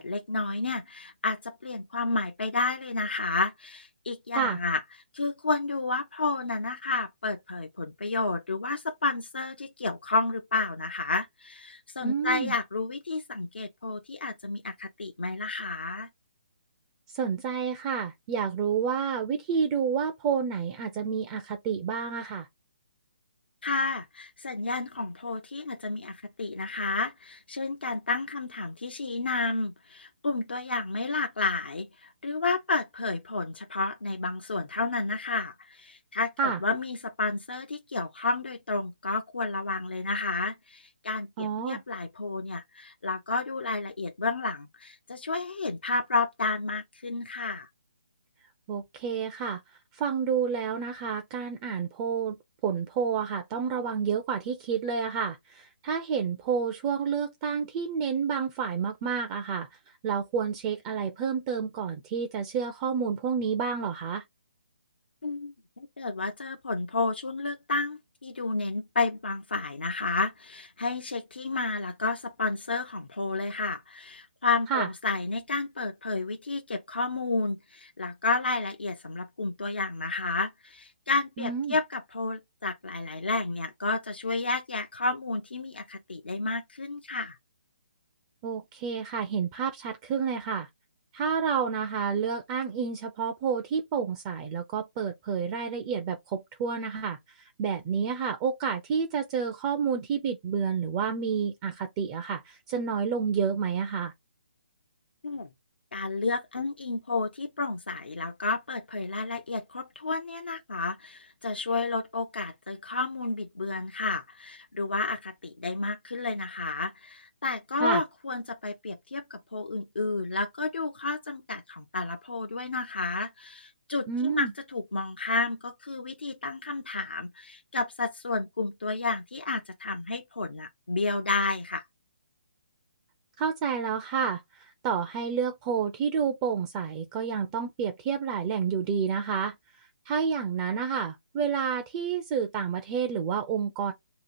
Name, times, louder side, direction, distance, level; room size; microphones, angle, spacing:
voice 1, 0.0-4.8 5.1-16.1 23.6-47.7 65.2-87.4 105.2-105.5 105.9-131.8, left 3 dB, 75° left, 0.6 m, -31 dB
voice 2, 12.0-12.5 17.1-22.5 36.4-36.6 41.4-41.8 48.7-49.6 49.9-52.4 52.6-59.7 60.0-64.2 74.7-74.9 81.4-81.8 88.4-90.7 91.1-104.1 117.8-118.0 124.1-124.5 133.4-139.5 140.1-143.9, right 6 dB, 25° right, 0.5 m, -29 dB
2.9 x 2.4 x 4.2 m
figure-of-eight pair, 140°, 6 cm